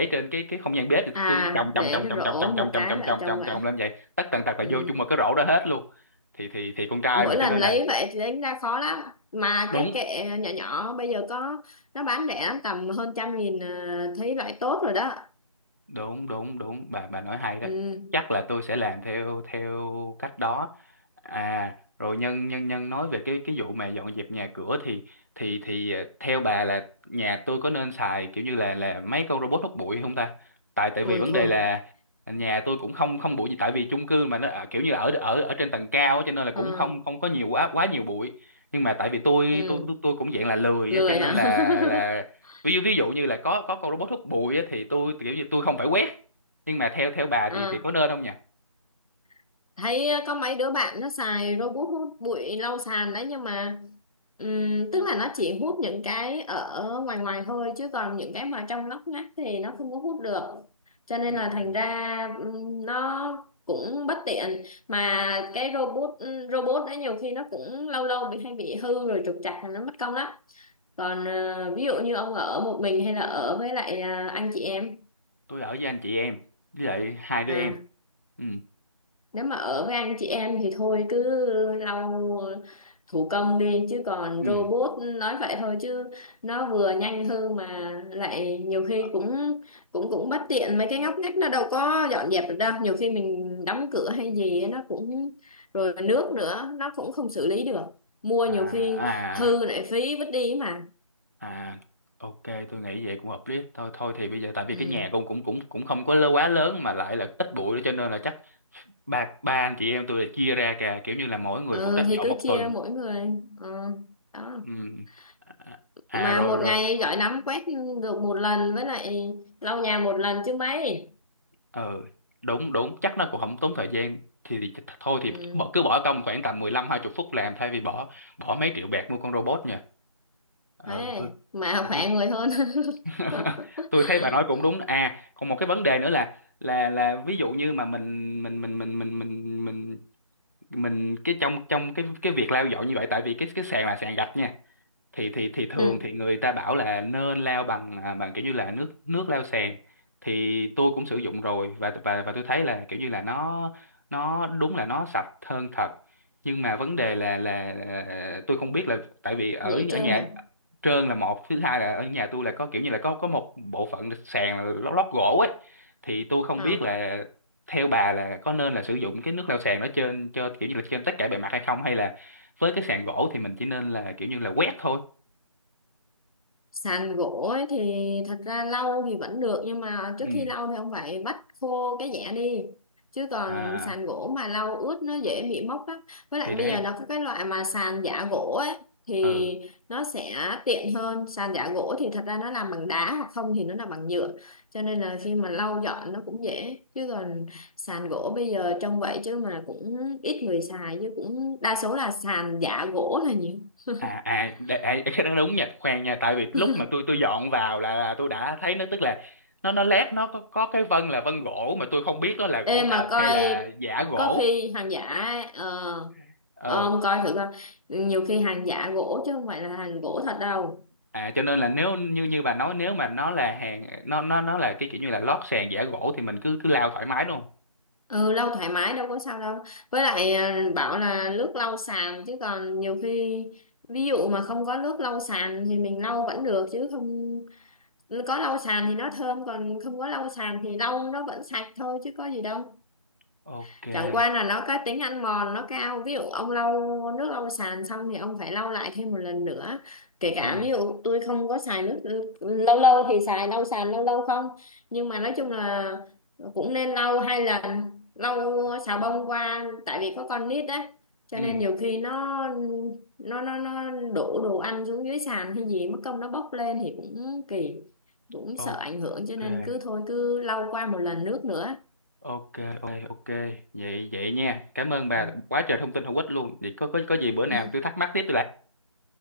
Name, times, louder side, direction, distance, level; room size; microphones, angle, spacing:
voice 1, 0.0-5.8 6.4-7.8 9.7-9.9 15.9-17.7 18.1-20.7 21.3-21.7 22.0-25.0 25.4-30.3 30.8-31.8 32.3-38.3 38.7-42.2 42.6-46.2 46.7-48.4 61.3-61.7 75.5-76.4 76.7-77.8 78.4-78.6 84.4-84.6 98.5-99.5 101.4-101.8 102.2-108.3 108.7-111.8 112.1-112.7 114.6-115.1 115.7-115.8 116.1-116.7 121.7-122.1 122.4-124.2 124.4-129.8 130.8-131.3 131.9-132.0 133.2-133.6 133.9-136.3 136.6-140.0 140.7-144.5 145.1-149.8 150.2-153.8 154.1-155.9 156.4-160.3 160.8-165.6 166.0-167.3 167.7-175.0 180.2-180.5 183.5-184.0 186.4-186.8 189.2-189.4 204.0-209.3 209.6-214.4 216.6-216.9 221.1-227.4 243.5-244.2 250.4-250.6 261.3-261.6 268.6-268.8 269.4-269.7 272.2-278.4, left 1 dB, 30° right, 0.6 m, -27 dB
voice 2, 1.2-3.6 4.6-5.0 7.1-15.3 17.6-18.1 31.0-31.6 36.6-36.9 39.5-39.9 40.9-42.1 42.5-42.6 47.5-47.8 49.8-54.0 54.4-60.7 61.1-70.7 71.0-75.0 77.5-77.9 79.3-97.9 98.2-100.9 104.7-105.1 111.7-114.7 115.2-115.3 116.1-121.1 125.3-125.6 130.9-133.0 133.3-134.4 145.8-146.1 159.6-160.4 166.6-166.8 176.8-182.8 183.2-204.2 206.5-206.9 212.7-213.7 214.2-216.2 216.7-220.8 228.1-233.6 233.9-237.6 238.1-242.8 243.6-256.1 256.4-260.9 261.3-267.9 268.3-271.8 275.2-275.4 277.5-277.8, left 3 dB, 85° left, 0.7 m, -28 dB
5.8 x 5.3 x 5.4 m
figure-of-eight pair, 180°, 18 cm